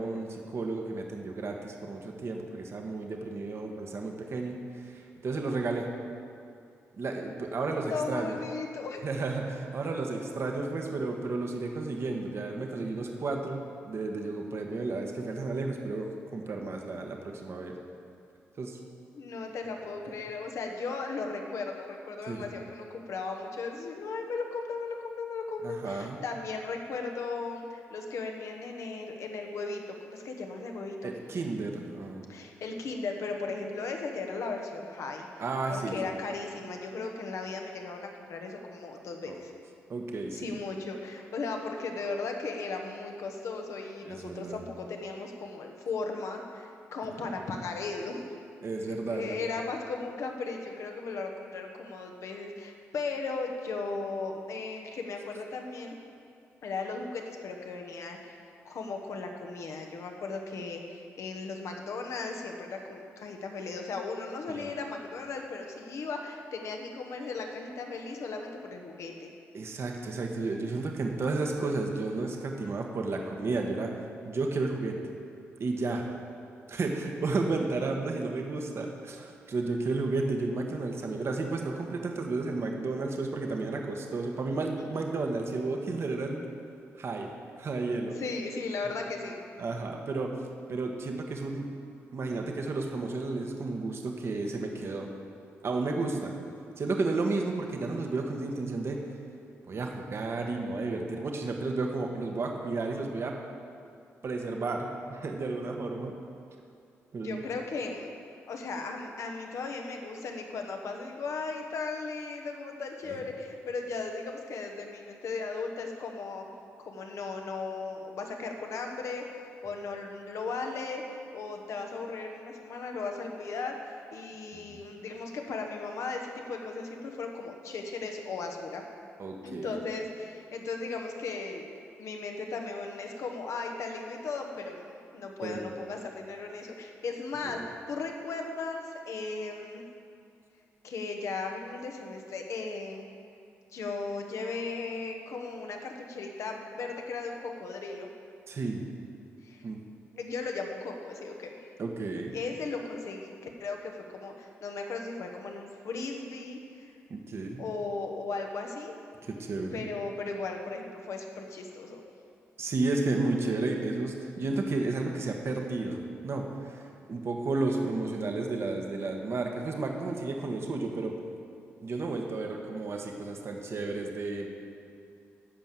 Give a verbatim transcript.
un psicólogo que me atendió gratis por mucho tiempo porque estaba muy deprimido cuando estaba muy pequeño. Entonces se los regalé. La- ahora los Tan extraño. bonito. Ahora los extraño, pues, pero, pero los iré consiguiendo. Ya me conseguí los cuatro de, de Llegó Premio la vez que fui a San Alejo. Espero comprar más la, la próxima vez. Entonces, No te lo puedo creer. O sea, yo lo recuerdo, recuerdo sí. demasiado que uno compraba mucho. Decía, ay, me lo compro, me lo compro, me lo compro. Ajá. También recuerdo los que venían en el, en el huevito. ¿Cómo es que llaman el huevito? El Kinder. Ah, El Kinder, pero por ejemplo esa ya era la versión high, Ah, sí, porque era sí. carísima. Yo creo que en la vida me llegaron a comprar eso como dos veces. Ok, Sí, sí. mucho. O sea, porque de verdad que era muy costoso y Es nosotros verdad. tampoco teníamos como forma como para pagar eso. Es verdad, es Eh, Era verdad. más como un capricho, creo que me lo compraron como dos veces. Pero yo, eh, el que me acuerdo también era de los juguetes, pero que venían como con la comida. Yo me acuerdo que en los McDonald's siempre era como cajita feliz. O sea, uno no solía ir a Ajá. McDonald's, pero si iba, tenía que comerse la cajita feliz solamente por el juguete. Exacto, exacto. Yo, yo siento que en todas esas cosas yo no escatimaba por la comida. Yo era, yo quiero el juguete. Y ya. Voy a aguantar hambre y no me gusta. Pero yo quiero el juguete. Yo en McDonald's también era así, pues no compré tantas veces en McDonald's, pues porque también era costoso. Para mí Mal- McDonald's y el huevo Kinder eran high, high hielo. Sí, sí, la verdad que sí. Ajá, pero, pero siento que es un. Imagínate que eso de los promocionales es como un gusto que se me quedó. Aún me gusta. Siento que no es lo mismo porque ya no los veo con esa intención de voy a jugar y me voy a divertir mucho, sino que los veo como los voy a cuidar y los voy a preservar de alguna forma. Pero Yo creo que, o sea, a, a mí todavía me gustan y cuando pasa digo, ay, tan lindo, como tan chévere, pero ya digamos que desde mi mente de adulta es como, como no, no vas a quedar con hambre o no lo vale o te vas a aburrir en una semana, lo vas a olvidar y digamos que para mi mamá ese tipo de cosas siempre fueron como chécheres o basura. ok. Entonces, entonces digamos que mi mente también es como, ay, tan lindo y todo, pero no puedo, Pero. no puedo gastar dinero en eso. Es más, ¿tú recuerdas em, que ya a final de semestre eh, yo llevé como una cartucherita verde que era de un cocodrilo? Sí. Mm, Eh, Yo lo llamo coco, ¿sí o qué? Ok. Ese lo conseguí, que creo que fue como, no me acuerdo si fue como en un frisbee Ok. o, o algo así, Qué chévere. pero, pero igual, por ejemplo, fue súper chistoso. Sí, es que es muy chévere. Esos, yo siento que es algo que se ha perdido, ¿no? Un poco los promocionales de las, de las marcas. Pues McDonald's sigue con lo suyo, pero yo no he vuelto a ver como así cosas tan chéveres de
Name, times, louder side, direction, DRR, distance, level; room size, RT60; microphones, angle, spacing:
voice 1, 0.0-5.9 7.0-8.4 9.0-13.6 13.9-17.7 18.6-18.8 20.1-20.2 22.3-22.4 25.6-26.2 31.0-32.3 35.4-36.0 39.2-39.3 39.9-40.5 44.1-44.6 47.2-47.4 48.6-49.6 64.5-64.7 69.5-74.0 74.3-75.0 75.6-76.1 76.7-86.4 87.0-87.3 87.6-88.2 89.6-90.4 90.7-91.7 92.1-95.1 95.6-96.3 96.8-99.1 99.7-103.4 104.2-106.1 107.1-107.4 113.1-113.2 124.5-124.8 129.2-129.8 135.4-135.7 137.4-137.6 148.5-148.9 149.6-149.8 151.8-152.3 157.1-157.6 159.2-159.8 162.6-166.0 166.2-171.1 171.8-174.5, right 3 dB, 55° right, 2 dB, 1.1 m, -32 dB
voice 2, 7.9-9.0 19.1-31.1 32.3-35.4 35.7-39.5 40.3-48.2 48.8-56.0 56.6-58.3 58.6-69.3 84.8-84.9 88.1-89.4 107.2-108.1 108.5-116.5 116.9-128.8 129.4-131.7 132.0-134.9 135.1-139.9 140.8-143.1 143.7-148.1 149.4-149.7 150.1-151.5 152.3-156.9 157.6-159.0 159.7-162.0, left 4 dB, 75° left, 3 dB, 1.2 m, -37 dB
11.5 x 5.2 x 7.5 m, 2.5 s
cardioid pair, 75°, 5 cm